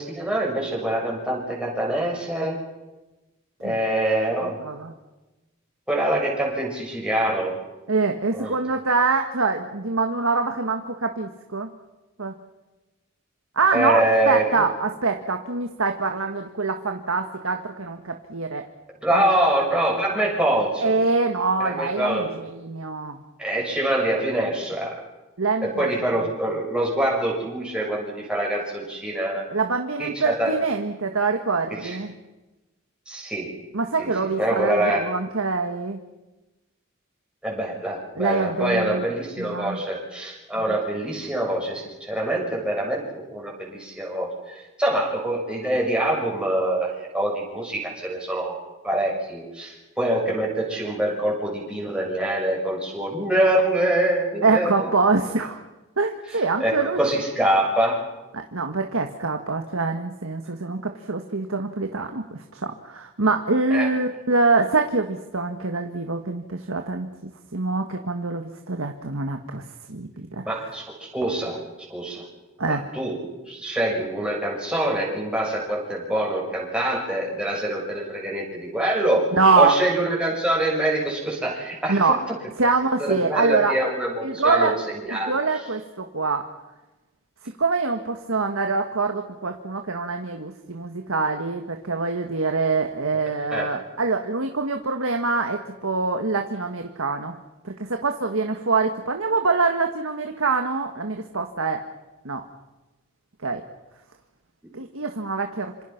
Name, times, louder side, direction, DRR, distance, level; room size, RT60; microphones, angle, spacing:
voice 1, 0.0-2.6 3.6-4.6 5.9-7.6 8.3-8.5 13.7-14.6 19.0-21.0 21.6-22.3 23.4-25.0 25.6-29.5 30.0-30.6 31.8-32.0 33.1-33.5 34.0-35.1 37.4-48.6 48.8-54.9 56.6-58.0 63.7-63.9 70.4-71.6 71.9-72.2 72.7-73.2 73.5-79.3 79.6-82.2 83.0-84.7 85.0-85.3 93.5-93.7, right 1 dB, 5° right, -3 dB, 7.0 m, -25 dB
voice 2, 4.4-4.9 7.9-11.7 12.2-12.3 13.5-18.6 19.1-19.3 20.8-23.2 25.4-25.9 29.5-32.1 33.7-36.0 38.2-39.1 39.4-39.8 54.4-55.6 56.0-57.0 58.3-69.6 69.9-70.4 72.6-72.9 79.3-79.8 81.9-82.1 82.6-83.7 84.2-84.7 85.1-86.4 87.4-97.4 97.6-101.8 102.2-102.4 103.4-103.6 104.7-105.7, right 4 dB, 90° right, 5 dB, 1.6 m, -24 dB
27.0 x 26.5 x 6.0 m, 1.1 s
head